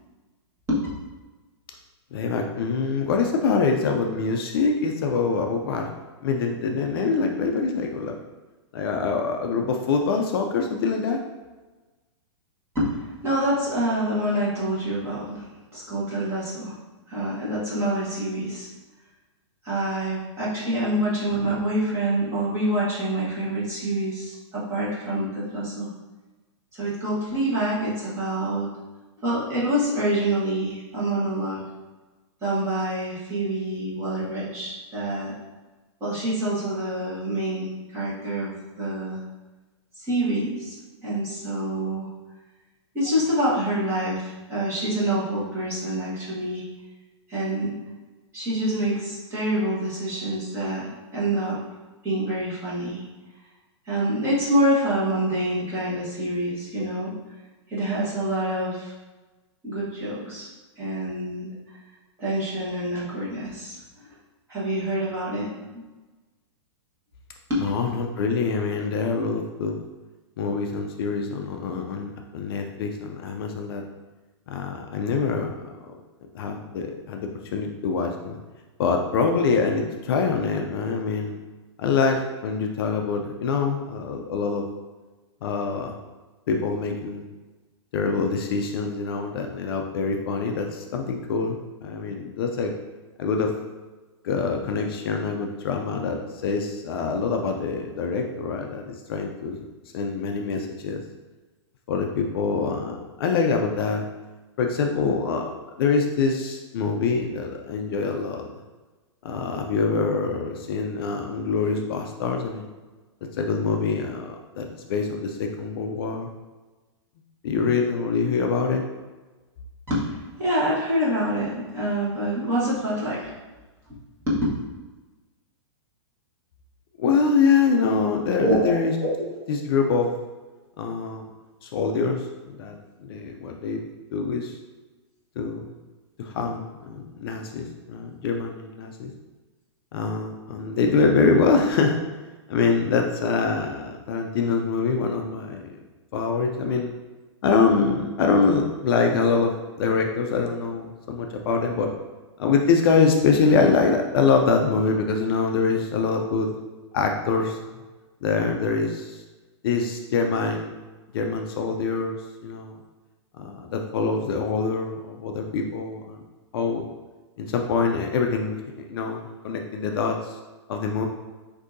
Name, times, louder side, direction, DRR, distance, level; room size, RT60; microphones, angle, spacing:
voice 1, 2.1-5.9 6.2-8.2 8.7-11.2 67.6-69.8 70.4-73.8 74.5-75.6 76.3-78.4 78.8-81.4 81.8-84.7 85.4-85.9 86.5-87.2 87.9-92.7 93.2-93.5 94.2-99.7 99.9-101.0 101.9-104.1 104.6-108.5 109.2-112.7 113.4-116.3 117.4-118.8 127.0-128.9 129.5-130.1 130.8-131.3 131.6-132.2 132.5-133.8 134.1-134.5 135.4-135.7 136.2-139.1 139.9-142.0 142.5-145.8 146.1-146.9 147.4-151.9 152.4-156.6 156.9-157.6 158.2-159.2 159.6-160.7 161.1-162.2 162.4-162.8 163.4-166.2 166.5-166.9 167.4-170.4 170.7-171.1, left 5 dB, 50° left, 3 dB, 0.4 m, -24 dB
voice 2, 12.7-15.5 15.7-16.7 17.1-18.7 19.6-25.9 26.7-28.7 29.2-31.6 32.4-35.3 36.0-39.2 40.0-40.8 41.0-42.1 42.9-46.6 47.3-47.7 48.3-51.6 52.0-53.0 53.8-57.1 57.7-58.9 59.6-60.5 60.8-61.8 62.2-64.1 64.5-65.5 65.7-65.8 67.5-67.6 119.9-123.3 124.3-124.4 128.3-129.1, right 1 dB, 15° right, -8 dB, 1.3 m, -26 dB
6.2 x 2.7 x 2.6 m, 1.2 s
hypercardioid pair, 160°, 15 cm